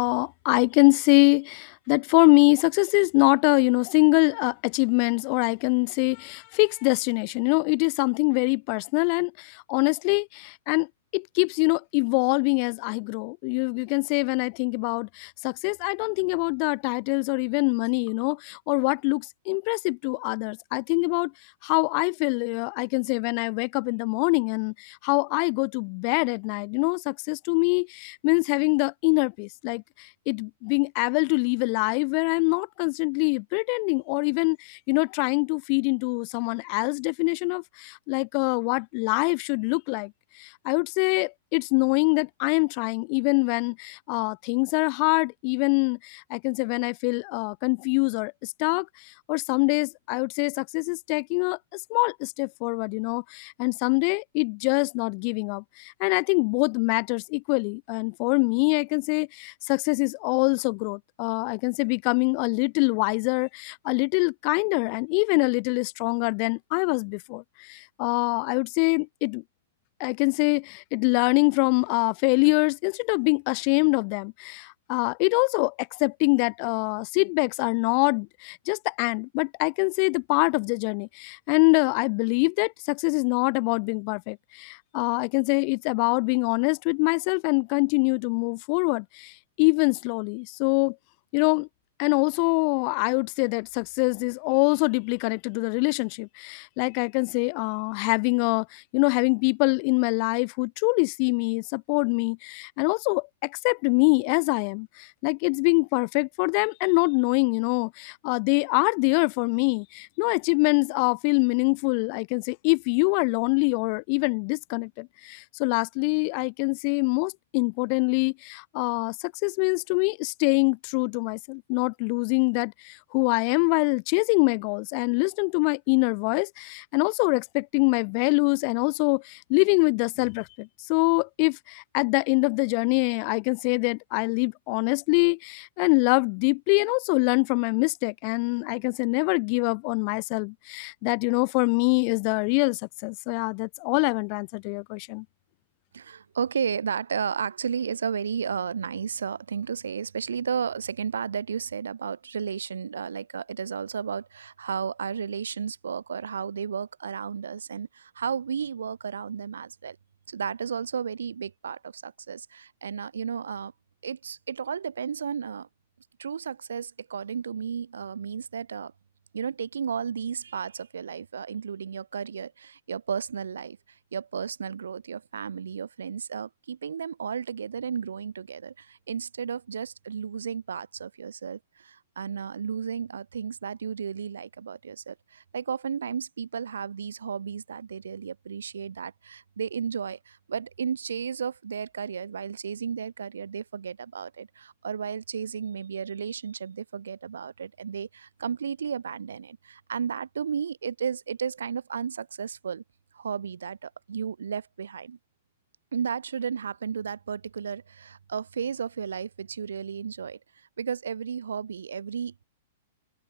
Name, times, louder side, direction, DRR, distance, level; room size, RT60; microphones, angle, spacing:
voice 1, 0.0-10.9 11.1-21.3 21.6-29.8 30.3-40.1 40.4-48.3 48.6-48.9 49.3-69.4 70.0-75.7 76.0-89.3 89.6-90.9 91.3-91.7 92.0-119.1 119.4-145.2, left 40 dB or more, 45° left, 0.7 m, -24 dB
voice 2, 145.9-160.0 160.3-163.7 164.0-165.7 166.2-168.9 169.3-173.8 174.1-202.8 203.1-205.2 205.9-210.4 210.8-212.4, right 7 dB, 85° right, 1.6 m, -33 dB
open air
hypercardioid pair, 120°, 0 cm